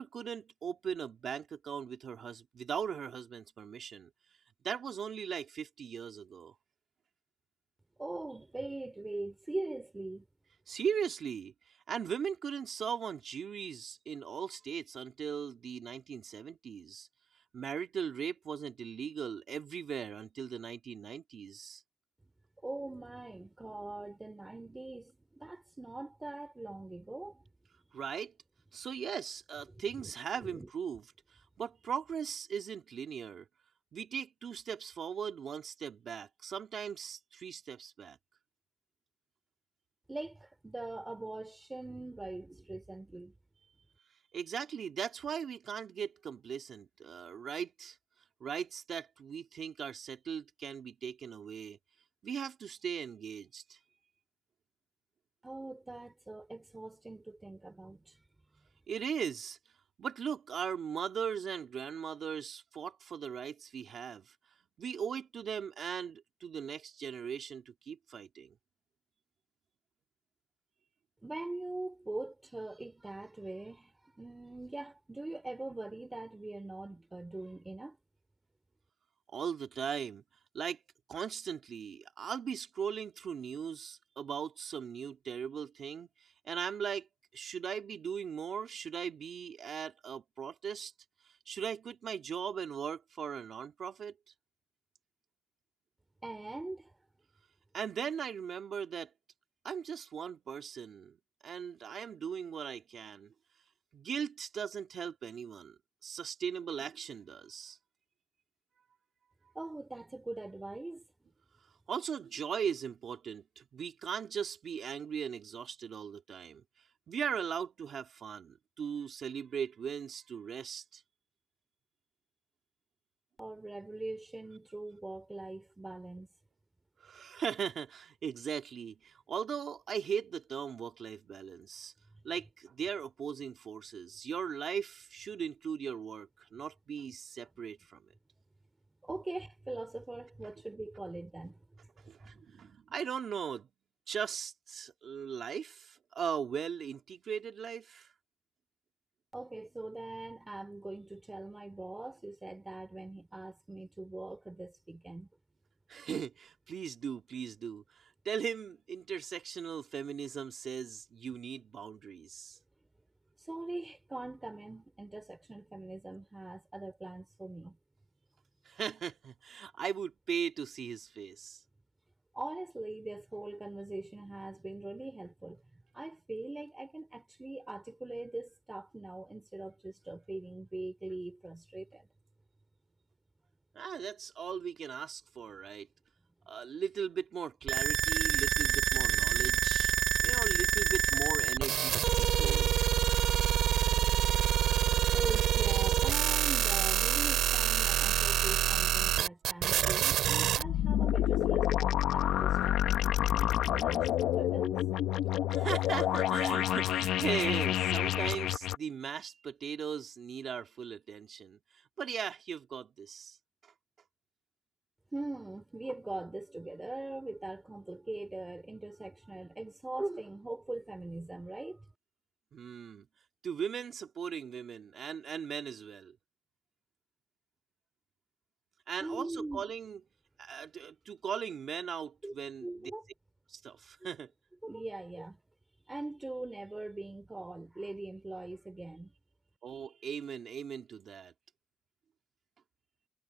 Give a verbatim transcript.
couldn't open a bank account with her hus- without her husband's permission. That was only like fifty years ago. Oh, wait, wait, seriously? Seriously. And women couldn't serve on juries in all states until the nineteen seventies. Marital rape wasn't illegal everywhere until the nineteen nineties. Oh my god, the nineties. That's not that long ago. Right? So, yes, uh, things have improved, but progress isn't linear. We take two steps forward, one step back, sometimes three steps back. Like the abortion rights recently. Exactly. That's why we can't get complacent. Uh, right, rights that we think are settled can be taken away. We have to stay engaged. Oh, that's uh, exhausting to think about. It is. But look, our mothers and grandmothers fought for the rights we have. We owe it to them and to the next generation to keep fighting. When you put uh, it that way, mm, yeah, do you ever worry that we are not uh, doing enough? All the time, like constantly. I'll be scrolling through news about some new terrible thing, and I'm like, should I be doing more? Should I be at a protest? Should I quit my job and work for a non-profit? And And then I remember that I'm just one person and I am doing what I can. Guilt doesn't help anyone, sustainable action does. oh, that's a good advice. Also, joy is important. We can't just be angry and exhausted all the time. We are allowed to have fun, to celebrate wins, to rest. Or revolution through work-life balance. Exactly. Although I hate the term work life balance. Like they are opposing forces. Your life should include your work, not be separate from it. Okay, philosopher, what should we call it then? I don't know. Just life? A well integrated life? Okay, so then I'm going to tell my boss you said that when he asked me to work this weekend. Please do, please do. Tell him intersectional feminism says you need boundaries. Sorry, can't come in. Intersectional feminism has other plans for me. I would pay to see his face. Honestly, this whole conversation has been really helpful. I feel like I can actually articulate this stuff now instead of just uh, feeling vaguely frustrated. Ah, that's all we can ask for, right? A little bit more clarity, little bit more knowledge, you know, little bit more energy to keep going. Oh, yeah, and uh, maybe next time my answer says something that panics you, I'll have a better response than just mashed potatoes. Hey, sometimes the mashed potatoes need our full attention. But yeah, you've got this. Hmm, we have got this together with our complicated, intersectional, exhausting, hopeful feminism, right? Hmm. To women supporting women and, and men as well. And also Hmm. calling uh, to, to calling men out when they say stuff. Yeah, yeah. And to never being called lady employees again. Oh, amen, amen to that.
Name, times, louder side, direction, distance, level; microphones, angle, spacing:
voice 1, 0.0-4.1 4.6-6.5 10.7-11.5 11.9-17.1 17.5-21.8 27.9-28.3 28.7-31.0 31.6-33.5 33.9-38.2 44.3-48.0 48.4-51.8 52.2-53.8 58.9-59.6 60.0-64.3 64.8-68.6 79.3-80.2 80.5-80.8 81.1-87.1 87.3-90.9 91.5-94.1 97.7-99.1 99.6-101.1 101.4-103.3 103.9-105.7 106.0-107.8 111.9-116.6 117.1-121.0 127.0-131.9 132.2-138.0 142.0-143.7 144.1-148.1 155.9-162.6 168.6-171.6 183.7-185.9 186.5-189.9 190.2-192.8 205.5-211.6 212.0-213.4 213.6-213.7 222.5-223.1 223.4-226.2 228.9-230.0 230.4-232.7 233.5-234.3 239.6-241.3, right 7 dB, 45° right, 2.6 m, -39 dB
voice 2, 8.0-10.3 22.6-27.4 29.7-29.8 30.4-30.7 40.1-43.3 55.4-58.2 71.2-78.0 96.2-96.9 109.5-111.0 123.4-126.3 139.0-141.6 149.3-155.3 163.5-167.8 172.3-175.6 175.9-182.1 195.1-204.1 204.4-204.8 215.1-221.8 229.0-229.6 232.2-232.3 232.6-233.0 234.0-234.1 234.6-235.4 235.9-239.1, right 2 dB, 10° right, 3.1 m, -42 dB
sound 1, 187.7-200.6, right 11 dB, 75° right, 2.3 m, -27 dB
sound 2, 200.5-208.8, left 12 dB, 85° left, 1.1 m, -29 dB
cardioid pair, 150°, 0 cm